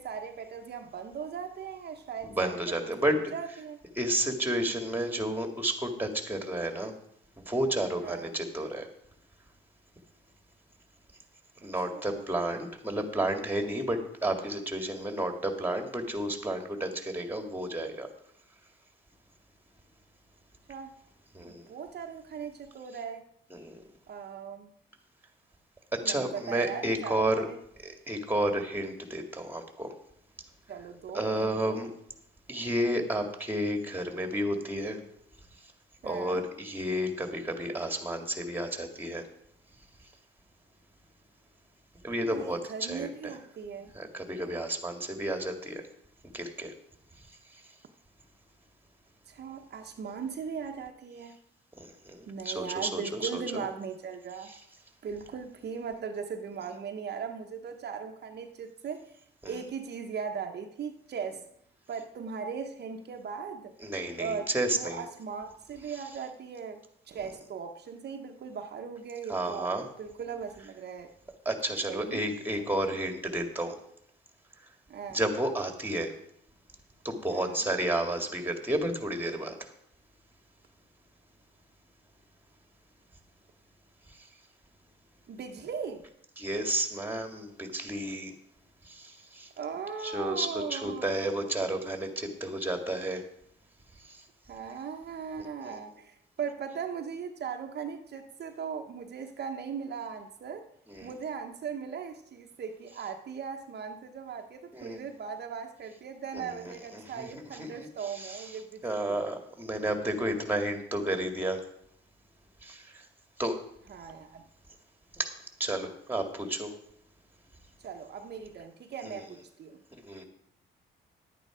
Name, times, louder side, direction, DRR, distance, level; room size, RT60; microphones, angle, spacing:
voice 1, 0.0-2.5 2.8-3.8 8.0-8.3 11.9-12.2 20.7-20.9 21.4-23.2 24.1-24.7 26.0-27.6 30.7-31.8 36.0-36.5 42.2-43.9 49.3-51.4 52.3-54.5 55.0-61.4 61.9-63.7 64.2-69.7 70.0-71.1 71.9-72.3 72.6-72.7 74.9-75.2 77.3-77.7 85.3-86.0 89.6-91.5 94.5-100.6 101.0-109.3 113.9-114.4 117.8-119.8, right 6 dB, 55° right, 4 dB, 1.0 m, -39 dB
voice 2, 2.2-3.3 4.0-6.9 7.4-8.9 11.6-18.1 21.3-21.7 23.5-23.8 25.9-27.5 27.8-30.0 31.1-31.9 32.5-35.0 35.6-35.7 36.0-39.3 42.0-43.3 43.9-45.8 46.2-46.7 47.5-47.6 51.8-53.6 54.5-54.6 59.4-59.6 63.8-65.0 65.9-66.0 69.3-69.9 71.5-73.8 75.1-76.1 77.0-79.7 84.1-84.3 86.4-88.3 88.8-89.5 90.0-93.2 94.0-94.2 95.4-95.8 100.9-101.1 104.7-105.0 106.3-108.5 108.8-111.6 112.6-113.1 113.4-113.6 115.1-115.3 115.6-116.7 119.0-119.2 120.0-120.2, right 1 dB, 10° right, 5 dB, 2.0 m, -32 dB
11.0 x 9.0 x 5.0 m, 0.70 s
cardioid pair, 90°, 20 cm